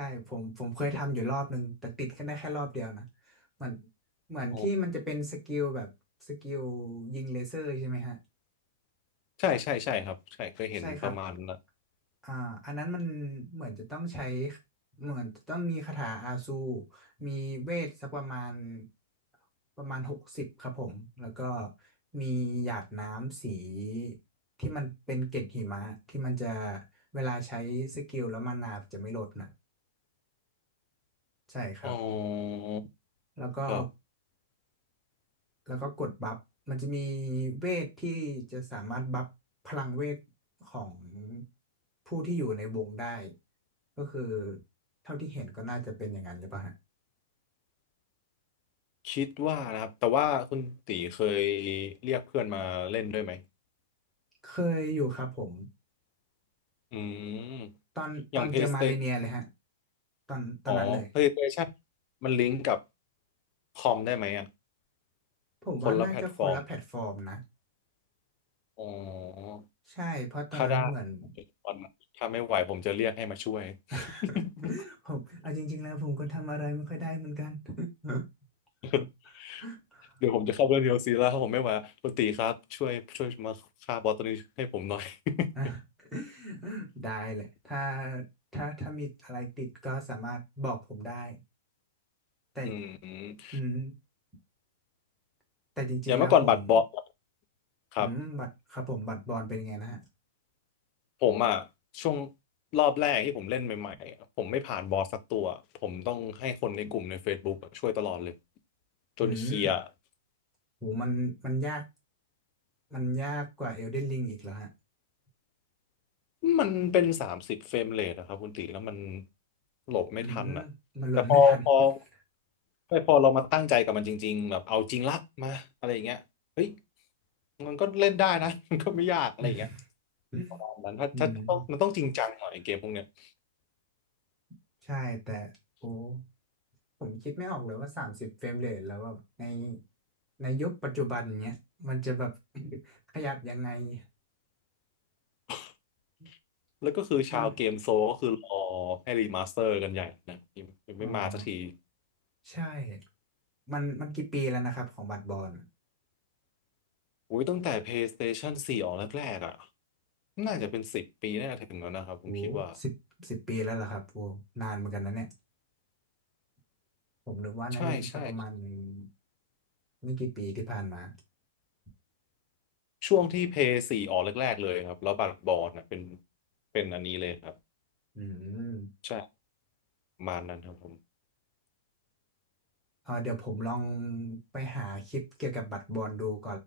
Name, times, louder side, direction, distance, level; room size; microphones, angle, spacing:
voice 1, 0.0-3.8 4.3-5.9 6.2-8.2 10.7-11.1 12.2-14.6 15.0-18.8 19.8-24.1 24.6-26.8 27.1-29.5 31.5-31.9 33.4-33.9 35.7-36.4 36.7-39.3 39.6-40.2 40.6-41.4 42.1-43.3 44.0-44.6 45.0-46.7 54.4-55.7 57.9-59.5 60.3-61.1 65.6-67.4 69.9-71.3 73.9-78.2 78.9-79.0 79.6-80.2 85.6-88.3 88.5-91.4 92.5-92.7 93.5-93.9 95.8-96.7 98.0-100.0 109.2-109.7 110.8-111.9 112.9-114.7 120.2-121.6 129.4-129.8 130.3-130.6 131.1-131.6 134.8-135.5 135.8-136.2 137.0-139.8 140.4-144.0 147.3-147.5 151.0-151.5 152.4-153.0 153.7-155.6 162.3-165.3 167.3-169.1 170.0-171.1 178.1-178.9 183.1-186.6, equal, ahead, 1.0 m, -35 dB
voice 2, 9.4-11.6 31.8-32.8 33.7-33.8 49.0-53.4 56.9-57.7 58.3-58.9 60.7-61.7 62.2-62.8 63.8-64.5 65.9-66.6 68.8-69.6 70.5-70.9 71.6-71.9 72.2-74.7 78.8-79.0 79.4-79.6 80.2-83.6 83.9-85.5 92.6-93.6 96.1-96.8 97.9-98.1 101.2-101.7 101.9-102.3 102.7-108.3 109.2-109.9 116.4-119.2 119.9-120.6 121.2-122.0 122.9-126.2 126.6-126.8 127.6-129.7 130.6-133.0 145.5-145.7 146.8-151.7 157.3-159.6 160.4-162.7 167.8-168.3 173.0-176.2 176.7-177.5 179.0-179.3 180.2-181.0, left 9 dB, 35° left, 0.4 m, -29 dB
3.5 x 2.0 x 3.5 m
hypercardioid pair, 155°, 0 cm